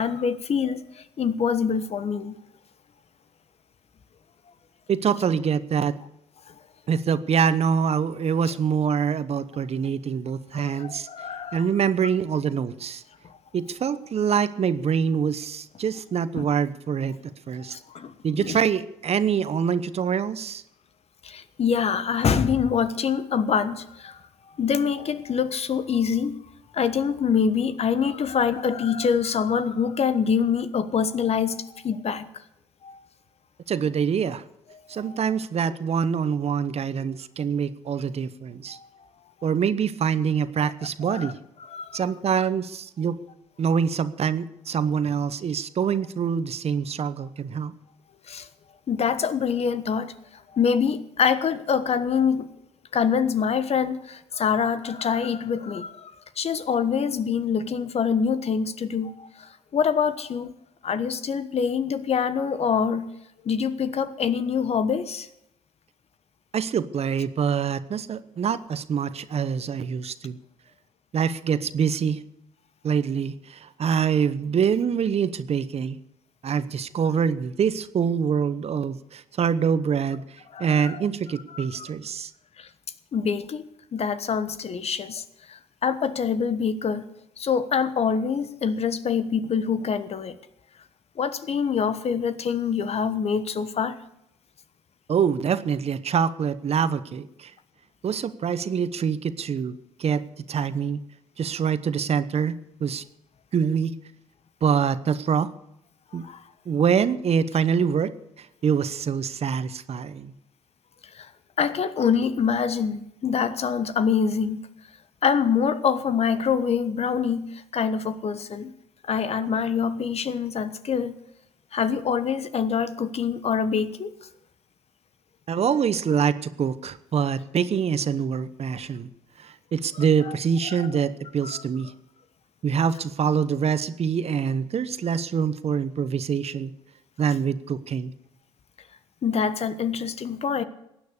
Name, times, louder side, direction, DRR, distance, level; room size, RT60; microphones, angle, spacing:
voice 1, 0.0-2.4 6.5-6.6 10.5-11.6 16.4-16.5 17.7-18.6 21.2-24.2 24.6-26.4 26.7-32.3 32.8-33.0 35.0-35.2 38.7-38.9 41.1-41.3 41.7-42.0 48.3-48.5 48.9-50.1 50.5-52.5 52.9-60.5 60.8-63.1 63.4-65.3 80.5-81.1 81.5-81.9 82.6-82.7 83.1-83.6 83.9-87.0 87.4-90.4 91.2-94.0 106.1-106.4 111.1-111.3 111.6-114.7 115.2-118.7 119.0-121.1 121.7-124.1 130.3-130.4 130.7-130.9 131.4-131.6 139.2-140.6, left 6 dB, 50° left, 13 dB, 1.2 m, -25 dB
voice 2, 4.9-5.9 6.9-11.1 11.5-13.0 13.5-17.7 18.2-20.6 33.7-34.4 34.9-38.8 39.4-41.4 41.9-43.2 43.6-47.7 66.5-70.4 71.1-72.2 72.8-76.0 76.4-82.3 95.1-97.5 98.0-101.0 101.4-103.0 103.5-103.9 104.6-105.5 106.1-106.2 106.7-110.3 125.5-129.1 129.4-131.9 132.6-136.7 137.2-138.1, right 7 dB, 50° right, 14 dB, 1.0 m, -25 dB
16.0 x 9.4 x 8.4 m, 0.83 s
hypercardioid pair, 50°, 13 cm